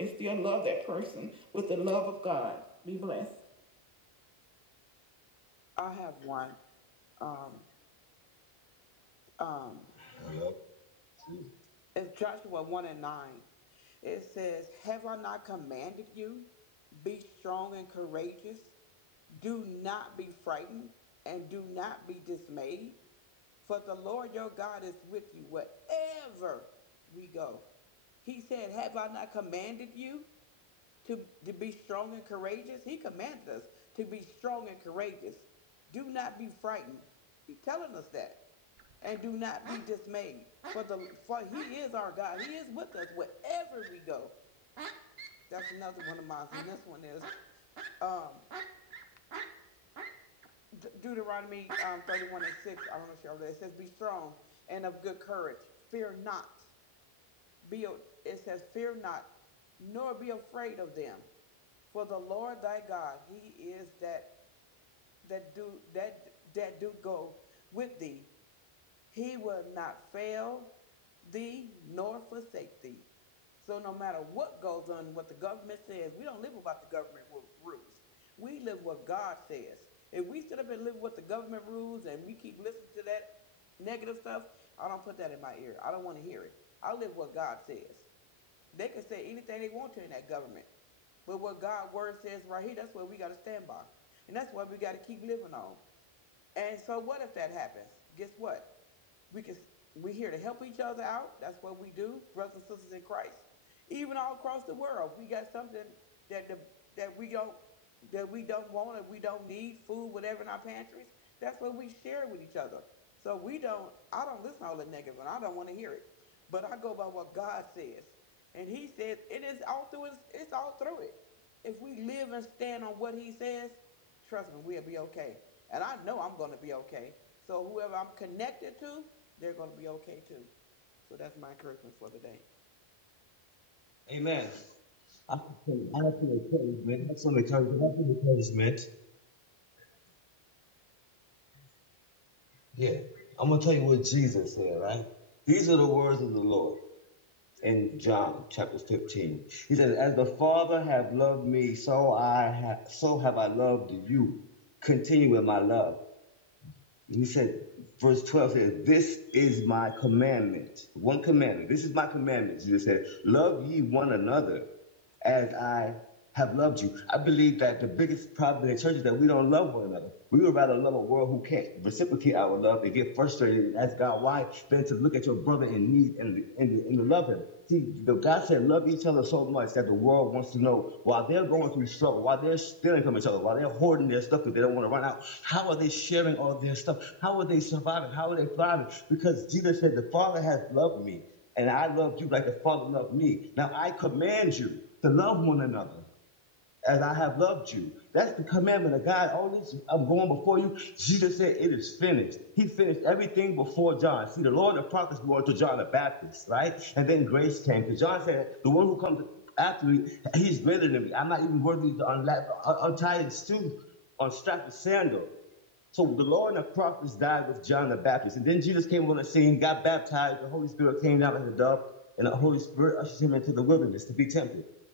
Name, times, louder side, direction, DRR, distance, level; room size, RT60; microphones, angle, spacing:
voice 1, 0.0-3.3, equal, 5° right, 2 dB, 1.2 m, -34 dB
voice 2, 5.8-6.5 7.2-7.6 9.4-9.9 12.0-13.4 13.8-16.5 16.9-18.6 19.3-20.9 21.3-23.0 23.7-26.6 27.1-27.6 28.3-30.3 31.0-33.7 33.9-35.4 35.9-37.0 37.5-38.3 39.0-40.4 40.7-44.3 45.5-47.3 48.0-48.4 50.7-54.4 54.7-55.6 55.9-56.5 57.6-59.2 59.8-61.2 61.9-64.2 65.2-66.2 66.5-67.4 67.7-68.3 69.1-70.7 71.2-73.0 73.7-77.9 78.4-79.8 80.1-83.3 83.8-84.5 84.8-86.5 86.8-88.0 88.7-90.7 91.3-93.8 94.3-95.8 96.6-98.6 99.3-99.6 100.0-103.3 103.9-106.0 106.3-106.7 107.0-107.6 108.0-111.1 111.4-112.8 113.2-116.0 116.5-118.0 118.5-121.1 121.6-123.7 124.2-125.4 125.7-127.1 127.5-129.1 129.4-130.5 131.1-132.4, left 8 dB, 75° left, 12 dB, 0.9 m, -40 dB
voice 3, 10.1-10.5 11.2-11.4 134.1-134.6 135.3-135.4 135.7-138.9 142.8-143.1 143.4-145.0 145.5-146.8 147.6-154.3 154.8-156.0 157.1-164.7 165.2-166.0 166.3-177.4 177.7-191.2 191.6-194.8 195.0-196.0 196.8-209.3 209.6-213.7 214.2-215.3 215.9-221.8 222.2-224.6, left 3 dB, 35° left, 9 dB, 0.6 m, -27 dB
Fowl, 38.8-39.2 39.7-39.8 40.6-41.1 41.5-41.7 42.0-42.1 42.3-42.5 42.9-43.1 43.8-43.9 44.8-44.9 45.2-45.3 45.6-45.7 46.0-46.1 46.5-46.6 47.2-47.4 47.8-47.9 48.5-49.0 49.3-49.5 50.0-50.1 50.4-50.5 51.7-52.9, right 6 dB, 75° right, 1.3 m, -41 dB
17.5 x 12.0 x 3.1 m, 0.97 s
omnidirectional pair, 1.0 m